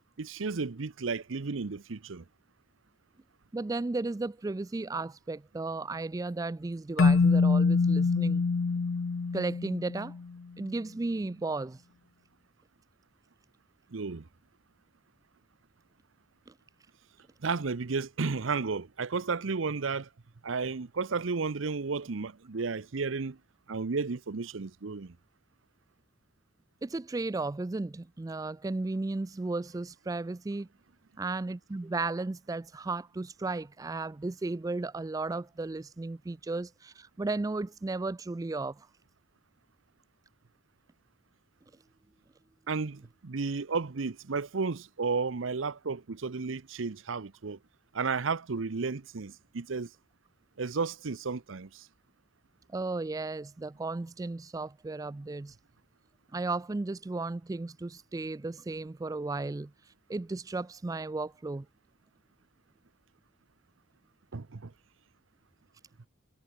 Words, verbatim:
It feels a bit like living in the future. But then there is the privacy aspect, the idea that these devices are always listening, collecting data. It gives me pause. No, that's my biggest hang up. I constantly wondered. I'm constantly wondering what ma- they are hearing and where the information is going. It's a trade off, isn't it? Uh, convenience versus privacy. And it's a balance that's hard to strike. I have disabled a lot of the listening features, but I know it's never truly off. And the updates, my phones or my laptop will suddenly change how it works, and I have to relearn things. It is exhausting sometimes. Oh, yes, the constant software updates. I often just want things to stay the same for a while. It disrupts my workflow.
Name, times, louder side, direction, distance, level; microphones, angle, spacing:
voice 1, 0.2-2.2 13.9-14.2 17.4-20.1 20.4-23.4 23.7-25.1 42.7-47.6 47.9-49.9 50.6-51.9 64.3-64.7, right 4 dB, 85° right, 0.8 m, -33 dB
voice 2, 3.5-8.4 9.3-10.2 10.6-11.8 16.5-16.6 26.8-30.7 31.2-38.9 52.7-55.5 56.3-59.7 60.1-61.7, right 3 dB, 20° right, 0.3 m, -34 dB
Keyboard (musical), 7.0-10.2, left 4 dB, 80° left, 0.6 m, -25 dB
head